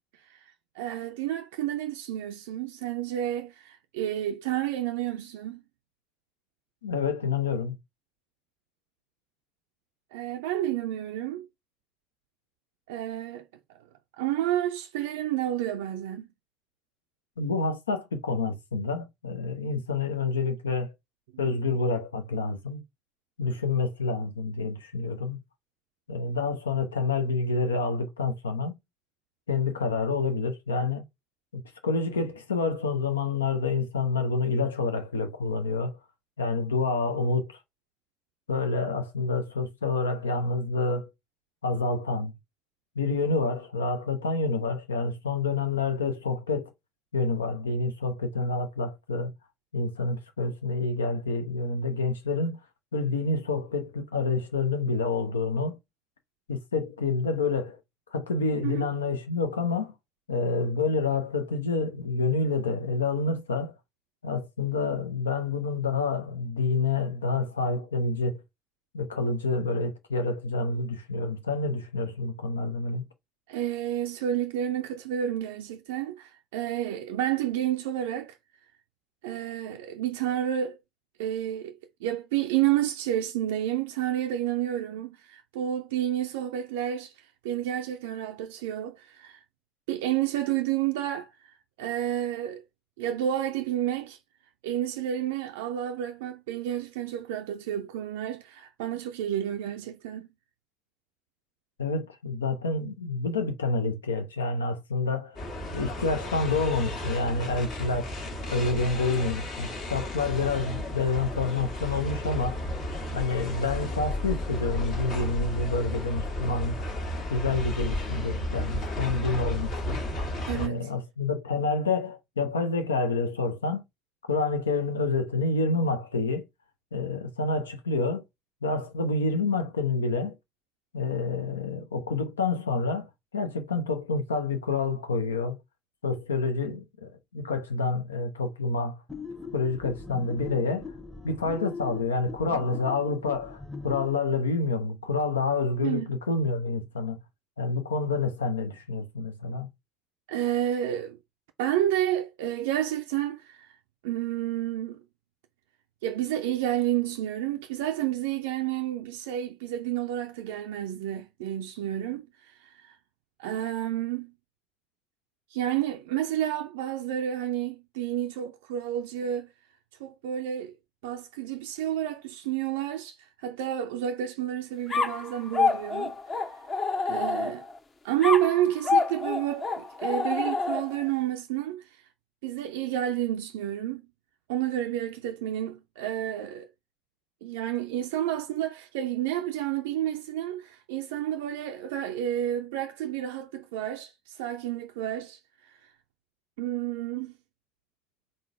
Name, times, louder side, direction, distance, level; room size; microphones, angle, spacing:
voice 1, 0.2-5.6 10.1-11.5 12.9-13.5 14.2-16.3 58.6-58.9 73.5-78.4 79.2-80.8 81.2-89.4 89.9-91.5 91.8-92.6 93.0-94.2 94.6-100.3 120.4-120.9 145.8-146.1 150.3-151.2 151.6-153.8 154.0-155.0 156.0-163.0 163.4-164.3 165.5-169.5 170.0-170.7 171.0-176.1 177.1-177.6 178.0-182.1 182.4-184.0 184.5-186.7 187.4-195.9 196.6-197.3, right 11 dB, 70° right, 0.3 m, -30 dB
voice 2, 6.8-7.7 17.4-20.9 21.4-22.8 23.4-25.4 26.1-28.8 29.5-31.0 31.5-36.0 36.4-37.6 38.5-41.1 41.6-42.3 43.0-46.7 47.1-49.3 49.7-52.6 52.9-55.8 56.5-57.8 58.1-59.9 60.3-63.7 64.2-68.4 68.9-73.0 101.8-105.4 105.7-108.1 108.5-112.7 113.1-116.8 117.3-120.0 120.5-123.8 124.3-126.4 126.9-128.2 128.6-130.3 130.9-135.6 136.0-139.0 139.5-140.9 141.2-147.2 147.6-149.7, left 3 dB, 80° left, 0.6 m, -28 dB
sound 1, 105.4-120.7, left 1 dB, 55° left, 1.6 m, -33 dB
sound 2, 139.1-144.1, left 4 dB, 10° left, 1.0 m, -40 dB
ghost voice reduced, 174.9-177.8 178.2-181.1, left 4 dB, 35° left, 0.9 m, -28 dB
3.8 x 3.8 x 3.4 m
figure-of-eight pair, 55°, 0 cm